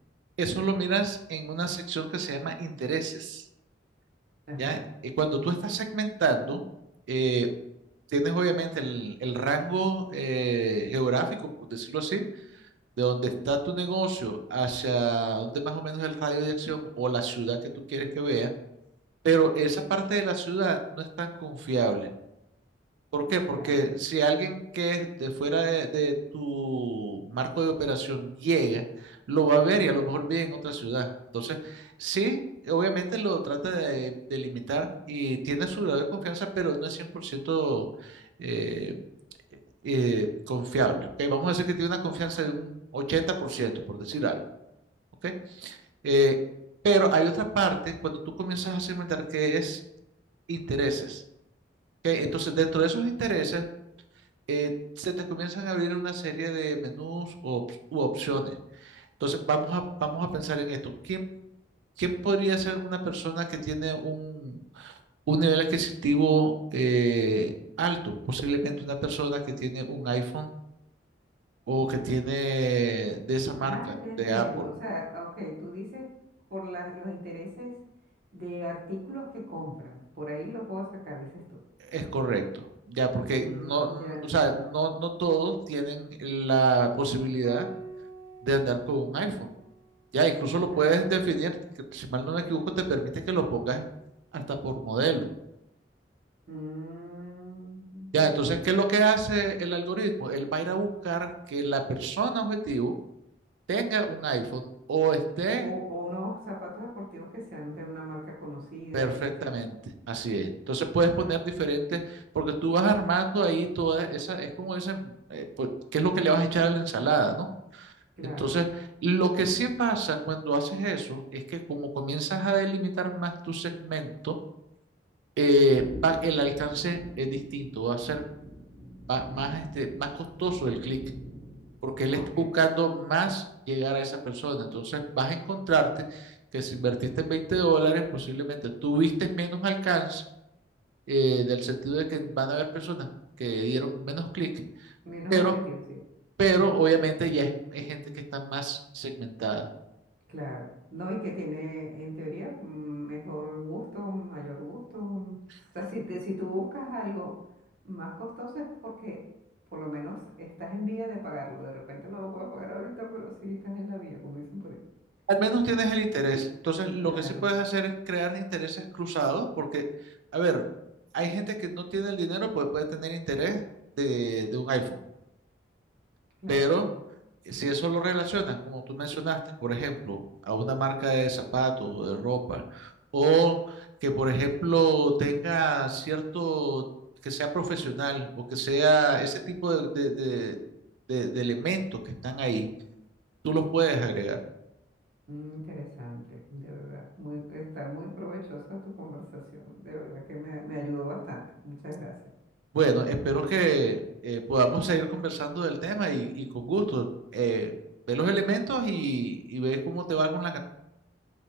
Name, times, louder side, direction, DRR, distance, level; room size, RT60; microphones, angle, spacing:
voice 1, 0.4-3.4 4.6-4.8 5.2-6.6 7.1-7.5 8.1-11.4 11.7-12.2 13.0-17.6 17.9-18.5 19.2-22.1 23.1-39.0 39.8-44.4 45.2-45.8 46.0-46.4 46.8-49.8 50.5-51.2 52.0-53.6 54.5-54.7 55.0-57.6 57.9-58.6 58.8-61.3 62.0-64.9 65.3-67.5 67.8-70.5 71.7-73.8 74.2-74.7 81.9-87.7 88.4-89.5 90.1-91.6 91.9-93.9 94.3-95.3 98.1-102.9 103.7-105.7 108.9-109.8 110.1-117.5 117.7-117.9 118.2-118.7 119.0-124.3 125.4-128.2 129.1-130.1 130.4-131.0 131.8-140.2 141.1-143.1 143.4-144.5 145.3-145.5 146.4-148.0 148.3-149.7 165.3-169.8 170.3-170.6 171.1-173.6 174.0-174.8 176.5-176.9 177.5-186.8 187.2-190.6 191.1-192.7 193.4-194.4 202.7-207.1 207.3-207.7 208.1-210.6, right 4 dB, 80° right, 7 dB, 0.3 m, -27 dB
voice 2, 4.5-4.8 23.5-23.8 73.6-76.1 76.5-77.8 78.3-81.6 83.4-84.3 90.7-90.8 96.5-98.3 105.6-109.5 118.2-118.5 132.0-132.5 145.0-146.0 146.5-146.7 150.3-155.4 155.7-157.3 157.8-159.2 159.7-164.8 167.0-167.5 176.4-176.7 195.3-202.2, equal, 55° right, -2 dB, 0.7 m, -37 dB
Piano, 87.4-92.3 93.9-94.7, right 4 dB, 30° right, 1.0 m, -47 dB
sound 1, 125.7-132.5, equal, 55° left, 0.8 m, -45 dB
2.6 x 2.1 x 2.7 m, 0.84 s
head